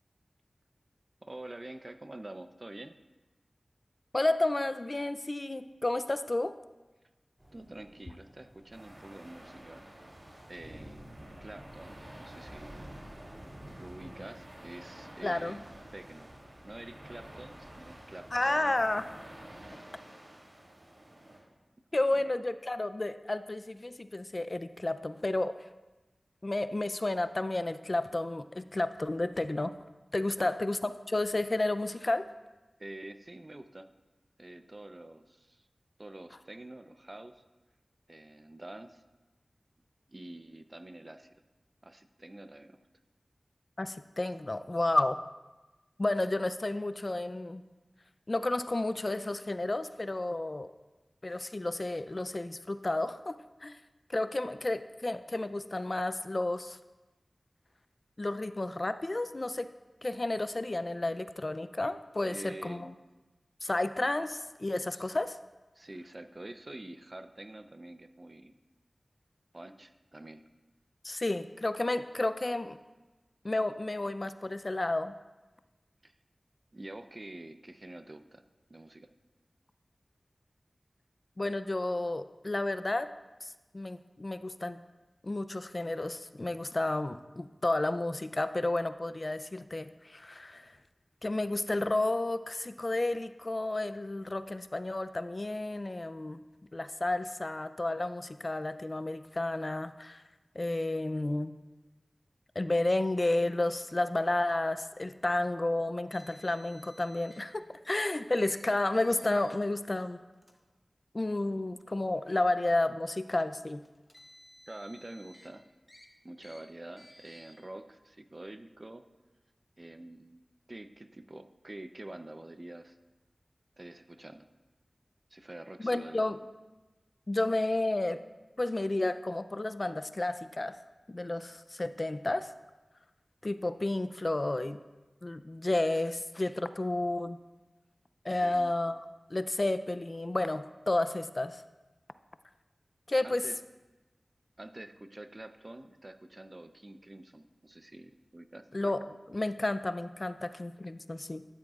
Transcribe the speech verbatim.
Hola Bianca, ¿cómo andamos? ¿Todo bien? Hola Tomás, bien, sí, ¿cómo estás tú? Todo tranquilo, estaba escuchando un poco de música. Eh, Clapton, no sé si lo ubicas, es Claro. eh, techno. No Eric Clapton, sino Clapton. Ah, qué bueno, yo claro, de- al principio sí pensé Eric Clapton, pero me, me suena también el Clapton, el Clapton de techno. ¿Te gusta, te gusta mucho ese género musical? Eh, sí, me gusta. Eh, todos los, todos los techno, los house, eh, dance y también el ácido. Acid techno también me gusta. Así techno, wow. Bueno, yo no estoy mucho en, no conozco mucho de esos géneros, pero, pero sí los he, los he disfrutado. Creo que, me- que, que que me gustan más los Los ritmos rápidos, no sé qué género serían en la electrónica. Puede ser como Eh, psytrance y esas cosas. sí, exacto, eso y hard techno también, que es muy punch también. Sí, creo que me, creo que me, me voy más por ese lado. ¿Y a vos qué, qué género te gusta de música? Bueno, yo, la verdad, me, me gustan muchos géneros, me gusta toda la música, pero bueno, podría decirte que me gusta el rock psicodélico, el rock en español también, em, la salsa, toda la música latinoamericana, em, el merengue, los, las baladas, el tango, me encanta el flamenco también, el ska, me gusta, me gusta mm, como la variedad musical, sí. Claro, a mí también me gusta mucha variedad en rock, psicodélico. em, ¿qué, qué tipo, qué, qué banda vos dirías estarías escuchando? Si fuera rock Bueno, psicodélico. yo, yo me, pues me iría como por las bandas clásicas de los setentas. Tipo Pink Floyd, Yes, Jethro Tull, Sí. eh, Led Zeppelin, bueno, todas estas. Que Antes, pues antes de escuchar Clapton, estaba escuchando King Crimson. No sé si ubicás. lo, me encanta, me encanta King Crimson, sí.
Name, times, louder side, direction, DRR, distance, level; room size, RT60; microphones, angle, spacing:
voice 1, 1.2-3.0 7.5-9.8 10.5-12.9 13.8-16.3 16.6-18.8 21.9-22.3 30.4-30.5 32.8-33.9 34.4-35.7 36.0-37.4 38.1-39.0 40.1-41.4 41.8-42.8 62.2-62.9 64.9-65.1 65.7-68.5 69.5-70.4 76.0-76.1 76.7-78.4 78.7-79.1 114.7-115.6 116.2-119.0 119.8-123.0 123.8-124.5 125.3-126.2 138.4-138.7 143.2-143.6 144.6-148.7, right 1 dB, 40° right, 9 dB, 0.6 m, -47 dB
voice 2, 4.1-6.5 15.2-15.6 18.3-19.1 21.9-25.5 26.4-29.7 30.1-32.2 43.8-45.2 46.0-47.6 48.3-50.7 51.2-53.4 53.6-53.8 54.1-56.8 58.2-59.7 60.0-62.9 63.6-65.4 71.0-72.8 73.4-75.1 81.4-83.1 83.4-84.8 85.2-90.8 91.2-96.4 96.7-100.2 100.5-101.5 102.6-110.2 111.1-113.8 125.8-126.4 127.3-128.2 128.6-130.8 131.1-132.5 133.4-134.8 135.2-137.4 138.2-139.0 139.3-141.6 143.1-143.4 148.7-151.4, left 2 dB, 45° left, 12 dB, 0.4 m, -31 dB
sound 1, 7.4-19.7, equal, 20° right, 3.1 m, -53 dB
sound 2, 8.7-21.4, right 1 dB, 65° right, 3.0 m, -51 dB
Car, 106.1-107.5 107.8-108.0 108.4-108.6 108.9-109.5 110.3-110.5 111.5-111.6 113.9-115.5 115.9-116.1 116.4-116.6 117.0-117.5, equal, 20° left, 1.5 m, -56 dB
13.0 x 10.5 x 2.4 m, 1.1 s
wide cardioid pair, 45°, 0 cm